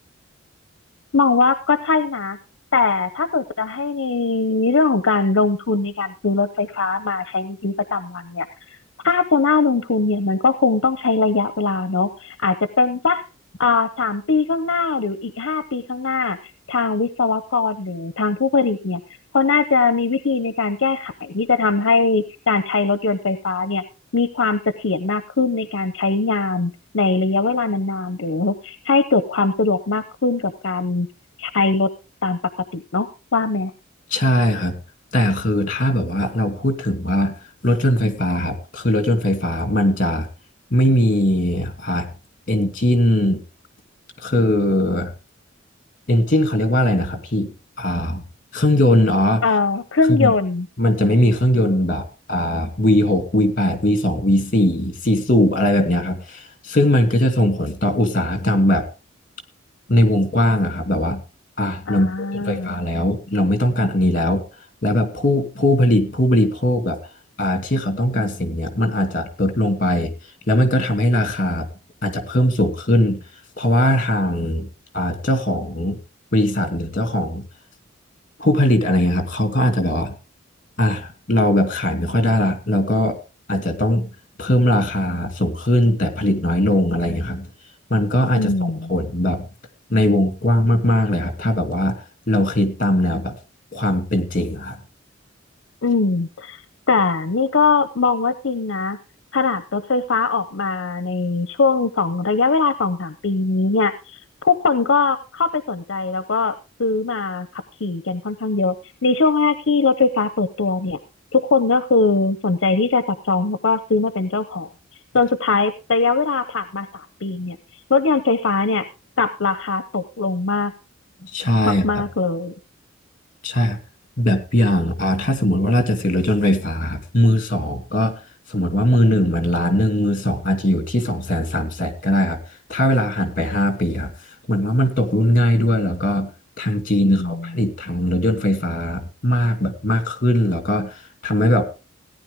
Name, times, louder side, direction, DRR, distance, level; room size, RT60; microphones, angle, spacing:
voice 1, 1.1-2.4 2.7-8.5 9.0-13.2 13.6-16.4 16.7-19.0 19.3-23.8 24.1-31.1 31.4-31.9 32.2-32.4 32.7-33.7 49.4-50.7 61.9-62.8 88.3-88.9 95.8-96.6 96.9-99.0 99.3-104.2 104.4-106.5 106.8-108.7 109.0-111.0 111.3-114.7 115.1-117.6 117.9-118.9 119.2-120.7 121.7-122.5 137.0-137.5, left 4 dB, 70° left, 12 dB, 0.7 m, -20 dB
voice 2, 34.1-34.7 35.1-40.3 40.7-42.1 42.5-43.4 44.2-45.1 46.1-47.5 47.8-48.2 48.5-49.4 50.1-50.3 50.8-58.9 59.9-61.2 61.6-64.4 64.8-67.0 67.4-70.1 70.5-71.7 72.0-73.2 73.6-74.7 74.9-76.0 76.3-77.4 78.4-80.2 80.8-83.2 83.5-84.1 84.4-87.5 87.9-89.5 89.9-93.4 93.7-94.8 121.2-122.0 123.4-123.8 124.2-128.2 128.5-132.4 132.7-134.1 134.5-136.3 136.6-141.6, left 1 dB, 45° left, 7 dB, 2.7 m, -20 dB
17.0 x 10.0 x 3.6 m, 0.30 s
head